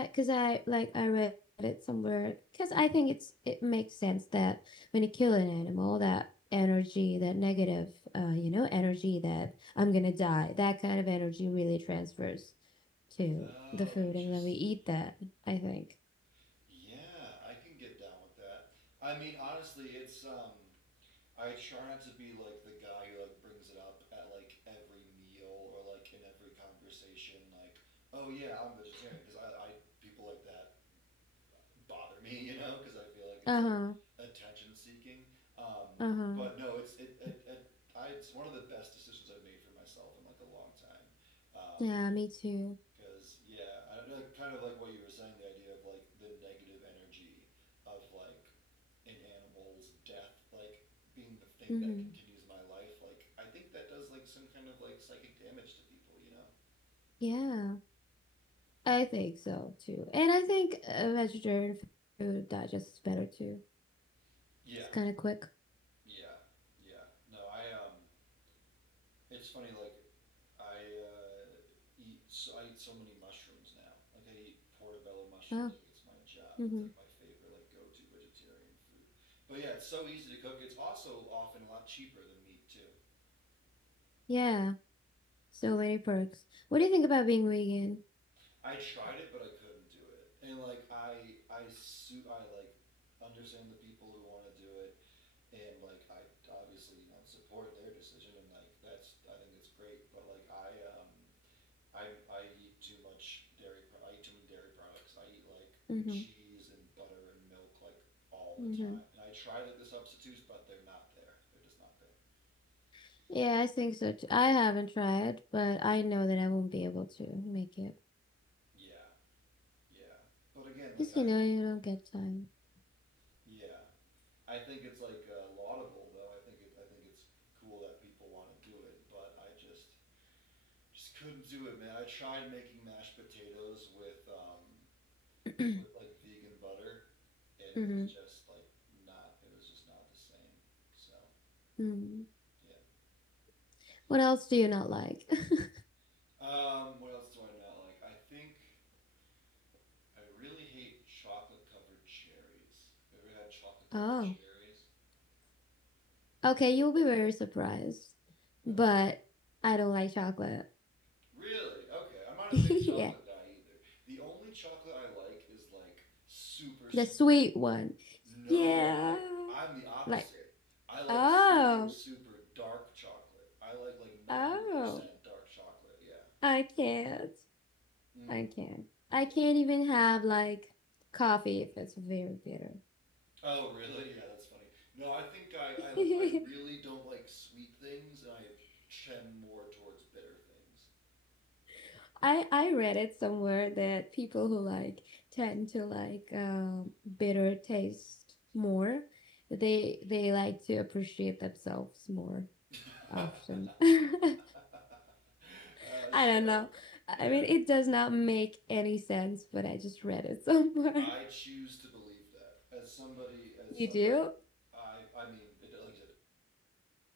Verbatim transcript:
because I like I read it somewhere because I think it's it makes sense that when you kill an animal, that energy, that negative, uh, you know, energy that I'm gonna die, that kind of energy really transfers to the Oh, food, and then we interesting. eat that. I think. Yeah, I can get down with that. I mean, honestly, it's um I try not to be like the guy who like brings it up at like every meal or like in every conversation like, "Oh yeah, I'm vegetarian," because I, I people like that bother me, you know, because I feel like it's Uh like huh. attention seeking. Um, Uh huh. but no, it's it, it, it I, it's one of the best decisions I've made for myself in like a long time. Um, Yeah, me too. Because yeah, I, I- kind of like what you were saying, the idea of like the negative energy of like an animal's death, like being the thing that Mhm. continues my life. Like I think that does like some kind of like psychic damage to people, you know? Yeah. I think so too. And I think uh, vegetarian food digests better too. It's Yeah, kind of quick. yeah, yeah. No, I um, it's funny. Like I uh, eat so I eat so many mushrooms now. Like I eat portobello mushrooms. Oh. Like it's my job. It's Mhm. like my favorite like go to vegetarian food. But yeah, it's so easy to cook. It's also often a lot cheaper than meat too. Yeah. So many perks. What do you think about being vegan? I tried it, but I couldn't do it. And like I I su- I like understand the people who want to do it, and like I obviously you know support their decision, and like that's I think it's great. But like I um I I eat too much dairy. Pro- I eat too many dairy products. I eat like Mhm. cheese and butter and milk like all the Mhm. time. And I try like the substitutes, but they're not there. They're just not there. Yeah, I think so too. I haven't tried, but I know that I won't be able to make it. Yeah, yeah. But again, like Because you I know, you don't get time. yeah. I think it's like uh, laudable though. I think it. I think it's cool that people want to do it, but I just just couldn't do it, man. I tried making mashed potatoes with um, with like vegan butter, and it was Mhm. just like not. It was just not the same. So Mhm. yeah. What else do you not like? Um, what else do I not like? I think I really hate chocolate covered cherries. You ever had chocolate covered Oh. cherries? Okay, you'll be very surprised. Okay. But I don't like chocolate. Really? Okay. I'm not a big Yeah. chocolate guy either. The only chocolate I like is like super The sweet. sweet one. No, Yeah. like I'm the Like, opposite. I like super oh, super dark chocolate. I like like ninety oh, percent dark chocolate. Yeah. I can't. I Mm. can't. I can't even have like coffee if it's very bitter. Oh, really? Yeah, that's funny. No, I think I, I I really don't like sweet things, and I tend more towards bitter things. I I read it somewhere that people who like tend to like um bitter taste more, they they like to appreciate themselves more often. uh, I don't Sure. know. I mean, Yeah. it does not make any sense, but I just read it somewhere. I choose to believe that as somebody as You somebody do? I I mean it, like I said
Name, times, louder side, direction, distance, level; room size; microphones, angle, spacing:
voice 1, 0.0-1.3 1.6-3.2 3.5-6.2 6.5-7.9 8.1-12.4 13.2-15.1 15.5-15.8 33.5-34.0 36.0-36.5 41.8-42.8 51.7-52.1 57.2-57.8 58.9-61.8 62.2-63.6 64.9-65.3 75.5-75.7 76.6-76.9 84.3-84.8 85.5-86.3 86.7-88.0 105.9-106.2 108.6-109.0 112.9-117.9 121.2-122.5 135.6-135.8 137.7-138.1 141.8-142.3 143.9-145.7 153.9-154.3 156.4-158.0 158.7-159.2 159.6-160.6 162.5-163.1 166.9-168.2 168.5-169.5 170.1-170.2 171.1-171.9 174.3-175.0 176.4-177.3 178.3-178.7 179.1-180.6 181.1-182.7 186.0-186.3 191.7-198.1 198.5-199.0 199.5-202.4 203.1-203.2 203.8-204.4 205.8-206.7 207.1-211.1 213.8-214.3, left 3 dB, 25° left, 0.4 m, -31 dB
voice 2, 13.4-14.7 16.3-30.8 31.5-33.7 34.2-42.0 42.9-48.5 49.1-50.8 51.1-56.5 64.6-65.1 66.0-66.5 66.8-68.1 69.3-70.1 70.6-83.0 88.4-92.8 93.2-101.6 101.9-105.8 106.1-108.1 108.3-112.2 113.1-113.3 118.7-119.2 119.9-120.3 120.5-121.5 123.4-124.0 124.5-127.3 127.5-134.9 135.7-137.1 137.6-140.6 140.9-141.3 142.6-142.9 146.4-148.8 150.1-154.9 158.7-159.0 161.3-167.2 168.2-170.5 170.9-176.3 178.1-178.5 179.2-179.4 183.4-190.9 202.7-203.9 204.5-206.6 207.1-207.5 211.0-214.3 214.7-216.1, right 1 dB, 50° right, 2.6 m, -49 dB
7.5 x 4.6 x 4.5 m
head